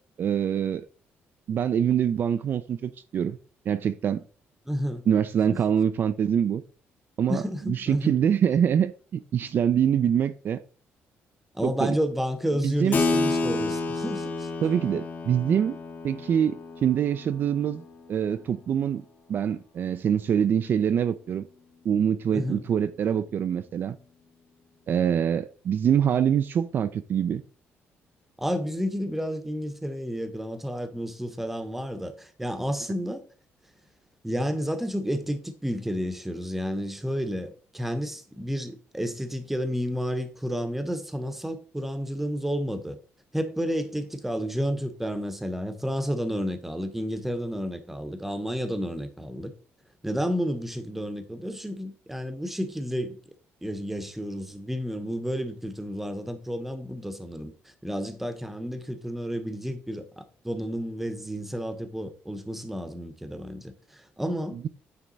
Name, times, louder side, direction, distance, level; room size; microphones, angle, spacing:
voice 1, 0.2-0.8 1.5-3.4 3.7-4.2 5.1-6.6 7.2-10.6 11.6-12.0 12.6-13.0 14.6-15.8 16.0-17.8 18.1-19.0 19.3-21.5 21.8-24.0 24.9-27.4 64.5-64.7, right 8 dB, 50° right, 0.4 m, -24 dB
voice 2, 4.7-5.1 5.5-5.6 7.3-8.1 11.5-14.5 22.3-22.6 28.4-33.2 34.2-43.0 43.3-49.5 50.0-53.2 53.6-57.5 57.8-64.6, equal, 5° right, 0.8 m, -31 dB
Keyboard (musical), 12.9-18.9, left 3 dB, 40° left, 1.0 m, -30 dB
9.3 x 3.4 x 4.0 m
cardioid pair, 125°, 5 cm